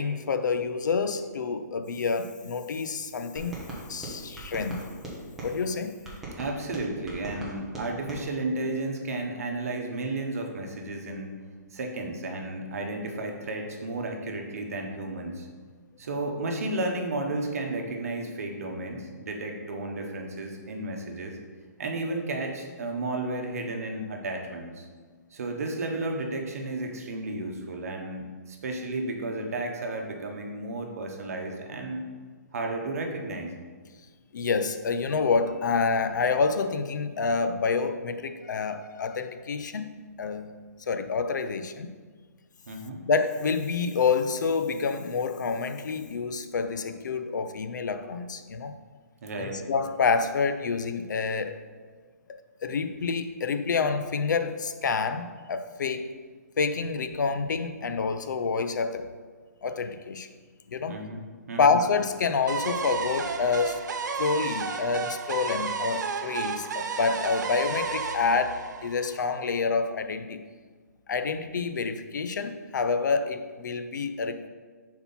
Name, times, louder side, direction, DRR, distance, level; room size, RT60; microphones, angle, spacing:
voice 1, 0.0-3.6 3.9-4.8 5.4-6.0 34.3-39.9 40.2-40.5 40.9-41.9 43.0-48.7 49.4-51.6 52.3-56.1 56.6-59.1 59.6-60.3 60.7-61.0 61.6-63.8 64.1-70.4 71.1-74.5, left 5 dB, 80° left, 10 dB, 0.5 m, -28 dB
sound 1, 3.4-5.5 6.0-8.2, right 2 dB, 5° right, 0.6 m, -39 dB
voice 2, 6.4-11.4 11.7-15.5 16.0-21.4 21.8-24.9 25.3-32.1 32.5-33.5 42.7-43.0 49.2-49.7 60.9-61.8, right 2 dB, 55° right, 2 dB, 0.9 m, -33 dB
sound 2, 62.5-69.4, right 5 dB, 75° right, 0.6 m, -32 dB
4.3 x 4.1 x 5.4 m, 1.5 s
hypercardioid pair, 175°, 10 cm